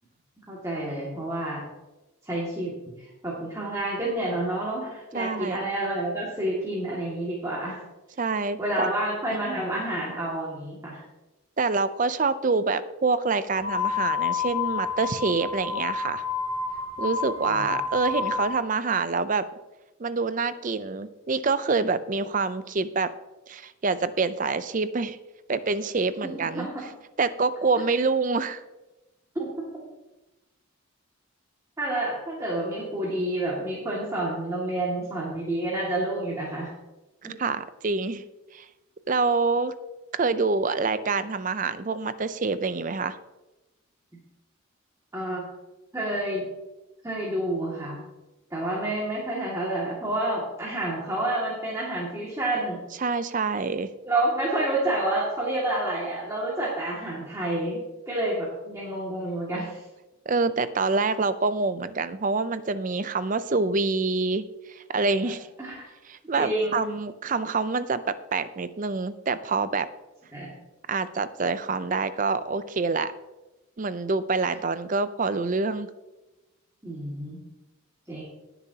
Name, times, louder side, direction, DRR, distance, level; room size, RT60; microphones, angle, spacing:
voice 1, 0.5-1.6 2.2-7.8 8.6-11.0 17.5-17.8 26.2-26.7 29.3-29.7 31.8-36.7 37.2-37.3 45.1-45.5 45.9-46.4 47.0-48.0 48.5-52.8 54.0-57.8 58.1-59.9 65.6-65.9 66.4-66.7 70.3-70.5 76.8-77.4 78.1-78.2, right 1 dB, 15° right, -5 dB, 2.1 m, -29 dB
voice 2, 5.1-5.7 8.2-8.9 11.6-16.2 17.0-19.4 20.0-23.1 23.5-25.2 25.5-26.7 27.2-28.6 37.4-38.2 38.5-38.7 39.1-39.7 40.1-43.2 53.0-53.9 60.3-65.5 66.1-68.0 68.3-69.9 70.9-73.1 73.8-75.9, right 4 dB, 35° right, 13 dB, 0.5 m, -26 dB
sound 1, 13.5-18.5, left 6 dB, 25° left, 2.6 m, -29 dB
20.0 x 6.9 x 2.9 m, 1.1 s
head